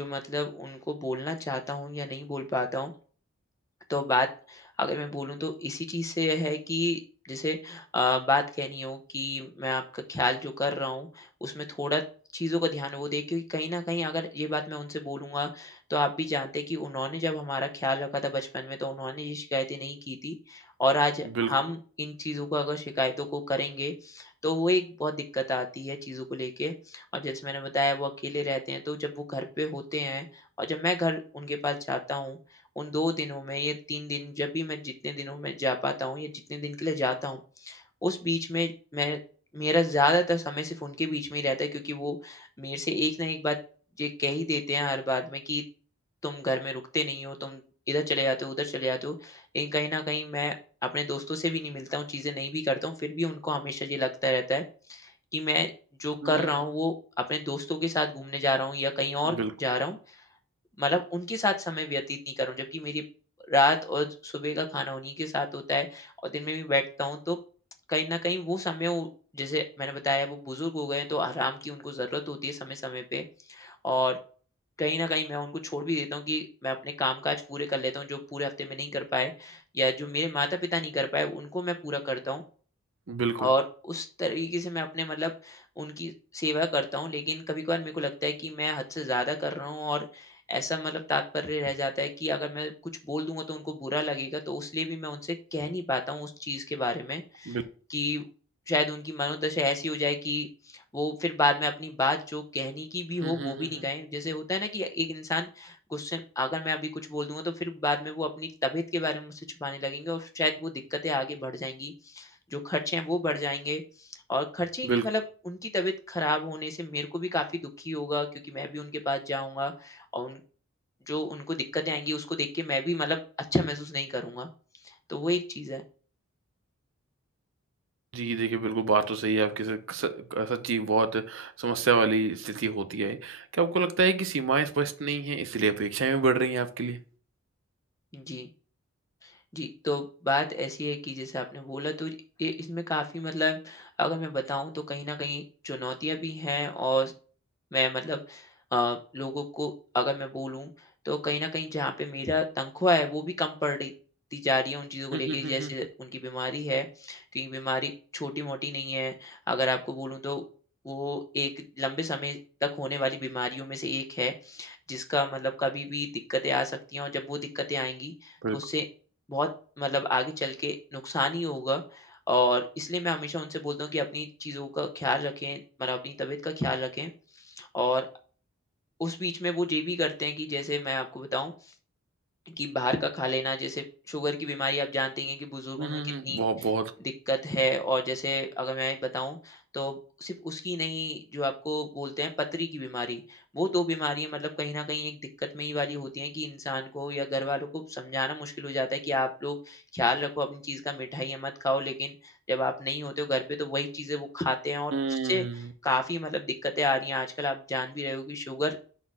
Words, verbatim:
मतलब उनको बोलना चाहता हूँ या नहीं बोल पाता हूँ। तो बात अगर मैं बोलूँ तो इसी चीज़ से है कि जैसे अ, बात कहनी हो कि मैं आपका ख़्याल जो कर रहा हूँ, उसमें थोड़ा चीज़ों का ध्यान वो दें, क्योंकि कहीं न कहीं अगर ये बात मैं उनसे बोलूँगा, तो आप भी जानते हैं कि उन्होंने जब हमारा ख़्याल रखा था बचपन में, तो उन्होंने ये शिकायतें नहीं की थी। और आज बिल्कुल। हम इन चीज़ों को अगर शिकायतों को करेंगे, तो वो एक बहुत दिक्कत आती है चीज़ों को लेके। और जैसे मैंने बताया वो अकेले रहते हैं, तो जब वो घर पे होते हैं और जब मैं घर उनके पास जाता हूँ, उन दो दिनों में या तीन दिन, जब भी मैं जितने दिनों में जा पाता हूँ या जितने दिन के लिए जाता हूँ, उस बीच में मैं मेरा ज़्यादातर समय सिर्फ़ उनके बीच में ही रहता है, क्योंकि वो मेरे से एक ना एक बात ये कह ही देते हैं हर बात में कि तुम घर में रुकते नहीं हो, तुम इधर चले जाते हो, उधर चले जाते हो। लेकिन कहीं न कहीं मैं अपने दोस्तों से भी नहीं मिलता हूँ, चीज़ें नहीं भी करता हूँ, फिर भी उनको हमेशा ये लगता रहता है कि मैं जो कर रहा हूँ, वो अपने दोस्तों के साथ घूमने जा रहा हूँ या कहीं और बिल्कुल। जा रहा हूँ। मतलब उनके साथ समय व्यतीत नहीं कर रहा हूँ, जबकि मेरी रात और सुबह का खाना उन्हीं के साथ होता है और दिन में भी बैठता हूँ, तो कहीं न कहीं वो समय वो जैसे मैंने बताया वो बुज़ुर्ग हो गए हैं, तो आराम की उनको ज़रूरत होती है समय-समय पे। और कहीं न कहीं मैं उनको छोड़ भी देता हूँ कि मैं अपने काम-काज पूरे कर लेता हूँ, जो पूरे हफ्ते में नहीं कर पाए या जो मेरे माता-पिता नहीं कर पाए, उनको मैं पूरा करता हूँ। बिल्कुल। और उस तरीके से मैं अपने मतलब उनकी सेवा करता हूँ, लेकिन कभी-कभार मेरे को लगता है कि मैं हद से ज़्यादा कर रहा हूँ और ऐसा मतलब तात्पर्य रह जाता है कि अगर मैं कुछ बोल दूँगा तो उनको बुरा लगेगा, तो उसलिए भी मैं उनसे कह नहीं पाता हूँ उस चीज़ के बारे में बिल कि शायद उनकी मनोदशा ऐसी हो जाए कि वो फिर बाद में अपनी बात जो कहने की भी हुँ, हो, हुँ, वो भी हुँ, नहीं हुँ। कहें। जैसे होता है ना कि एक इंसान गुस्से अगर मैं अभी कुछ बोल दूँगा, तो फिर बाद में वो अपनी तबीयत के बारे में मुझसे छुपाने लगेंगे और शायद वो दिक्कतें आगे बढ़ जाएँगी। जो खर्चे हैं वो बढ़ जाएँगे और खर्चे ही नहीं, बिल्कुल। मतलब उनकी तबीयत खराब होने से मेरे को भी काफ़ी दुखी होगा, क्योंकि मैं भी उनके पास जाऊँगा और उन जो उनको दिक्कतें आएँगी उसको देख के मैं भी मतलब अच्छा महसूस नहीं करूँगा। तो वो एक चीज़ है। जी, देखिए बिल्कुल बात तो सही है आपकी स स सच्ची बहुत समस्या वाली स्थिति होती है। क्या आपको लगता है कि सीमाएँ स्पष्ट नहीं हैं इसलिए अपेक्षाएँ भी बढ़ रही हैं आपके लिए? जी। जी, तो बात ऐसी है कि जैसे आपने बोला, तो ये इसमें काफ़ी मतलब अगर मैं बताऊँ तो कहीं न कहीं चुनौतियाँ भी हैं और मैं मतलब अ, लोगों को अगर मैं बोलूँ तो कहीं न कहीं जहाँ पे मेरा तनख्वाह है वो भी कम पड़ रही ती जा रही है उन चीज़ों को हुँ, हुँ, लेके, हुँ, हुँ। जैसे उनकी बीमारी है, क्योंकि बीमारी छोटी-मोटी नहीं है। अगर आपको बोलूँ तो वो एक लंबे समय तक होने वाली बीमारियों में से एक है, जिसका मतलब कभी भी दिक्कतें आ सकती हैं और जब वो दिक्कतें आएँगी तो बिल्कुल। उससे बहुत मतलब आगे चल के नुकसान ही होगा। और इसलिए मैं हमेशा उनसे बोलता हूँ कि अपनी चीज़ों का ख़्याल रखें, मतलब अपनी तबीयत का ख़्याल रखें। और उस बीच में वो ये भी करते हैं कि जैसे मैं आपको बताऊँ कि बाहर का खा लेना, जैसे शुगर की बीमारी आप जानते ही हैं कि बुजुर्गों हुँ, में हुँ, हुँ। कितनी बहुत बहुत दिक्कत है। और जैसे अगर मैं बताऊं तो सिर्फ उसकी नहीं, जो आपको बोलते हैं पथरी की बीमारी, वो दो बीमारियां मतलब कहीं ना कहीं एक दिक्कत में ही वाली होती हैं कि इंसान को या घर वालों को समझाना मुश्किल हो जाता है कि आप लोग ख्याल रखो अपनी चीज़ का, मिठाइयाँ मत खाओ, लेकिन जब आप नहीं होते हो घर पे तो वही चीज़ें वो खाते हैं और उससे हुँ। काफ़ी मतलब दिक्कतें आ रही हैं आजकल। आप जान भी रहे हो कि शुगर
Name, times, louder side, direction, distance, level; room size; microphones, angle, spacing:
voice 1, 0.0-2.9 3.9-7.0 7.3-12.0 12.3-32.4 32.8-39.2 39.5-43.6 44.0-45.6 46.2-50.5 50.8-54.6 54.9-55.7 56.0-60.2 60.8-63.0 63.5-67.4 67.9-73.2 73.5-74.2 74.8-82.4 83.4-92.7 93.0-97.6 97.9-98.3 98.7-113.8 114.3-120.4 121.1-123.2 123.5-124.5 124.8-125.8 138.1-138.5 139.2-147.1 147.7-150.7 151.0-153.9 154.3-160.4 160.8-168.9 169.3-177.1 177.5-178.1 179.0-181.5 182.5-186.7 187.0-195.2 195.5-208.8, left 1 dB, 15° left, 0.7 m, -30 dB
voice 2, 83.1-83.5 97.5-97.6 103.2-103.8 114.8-115.0 128.1-137.0 155.1-155.7 168.4-168.6 185.8-186.9 204.9-205.7, right 4 dB, 70° right, 0.7 m, -28 dB
5.7 x 4.2 x 4.8 m
head